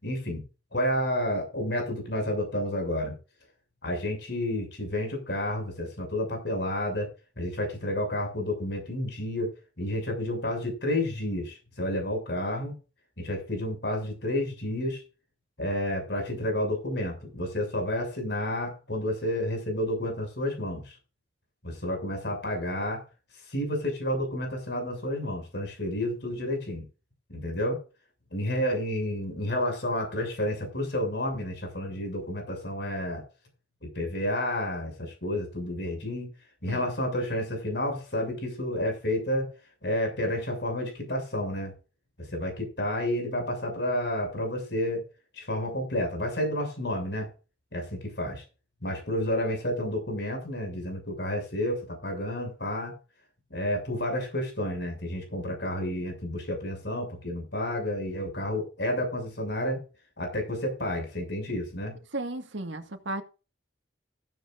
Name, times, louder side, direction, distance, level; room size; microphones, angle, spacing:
voice 1, 0.0-0.4 0.7-3.1 3.8-7.1 7.4-12.7 13.2-15.0 15.6-20.9 21.6-23.0 23.5-26.8 27.3-27.8 28.3-33.2 33.8-36.3 36.6-39.5 39.8-41.7 42.2-45.0 45.3-47.3 47.7-48.4 48.8-52.9 53.5-59.8 60.2-62.0, left 1 dB, 60° left, 6.8 m, -30 dB
voice 2, 62.1-63.2, right 2 dB, 70° right, 2.0 m, -34 dB
15.0 x 12.5 x 2.6 m
head